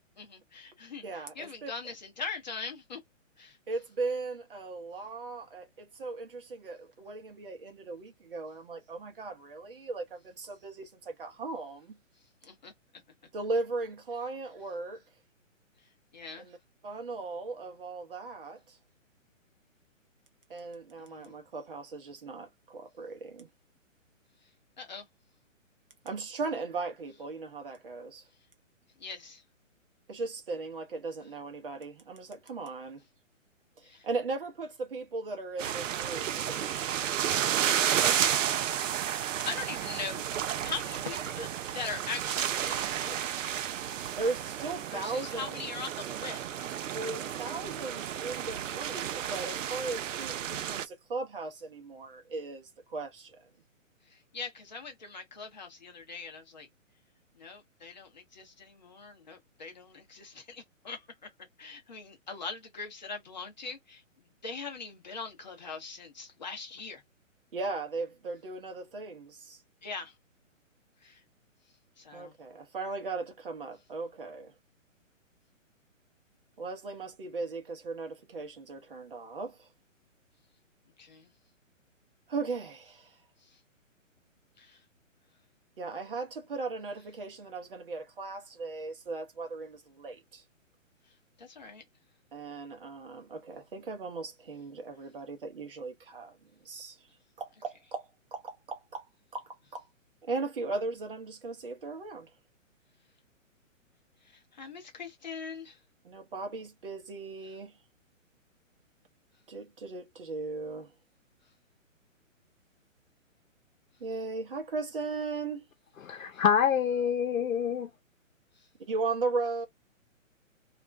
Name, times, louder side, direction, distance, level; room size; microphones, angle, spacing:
voice 1, 0.2-3.0 3.4-3.6 12.4-12.7 15.8-16.5 21.0-21.4 24.4-24.5 24.8-25.1 29.0-29.4 33.8-34.1 39.1-40.2 40.6-43.2 44.9-46.5 54.0-56.7 57.3-61.3 61.6-64.0 64.4-67.0 69.8-70.2 71.0-71.2 72.0-72.3 81.0-81.3 83.4-83.6 84.6-84.8 91.1-91.8 104.2-105.8 116.3-116.4 118.5-118.7, left 4 dB, 35° left, 0.7 m, -42 dB
voice 2, 1.0-1.7 3.7-11.9 13.3-15.0 16.4-16.6 16.8-18.8 20.5-23.5 26.0-28.3 30.1-33.0 33.8-36.8 44.2-45.5 46.9-53.5 67.5-69.6 72.1-74.5 76.6-79.7 82.3-83.2 85.8-90.4 92.3-96.4 96.6-97.1 97.4-99.9 100.2-102.3 106.0-107.8 109.5-110.9 114.0-115.7 118.9-119.7, right 3 dB, 45° right, 0.8 m, -37 dB
sound 1, 35.6-50.9, right 10 dB, 70° right, 0.5 m, -32 dB
voice 3, 116.1-117.9, left 8 dB, 80° left, 0.8 m, -26 dB
2.5 x 2.0 x 3.2 m
hypercardioid pair, 175°, 39 cm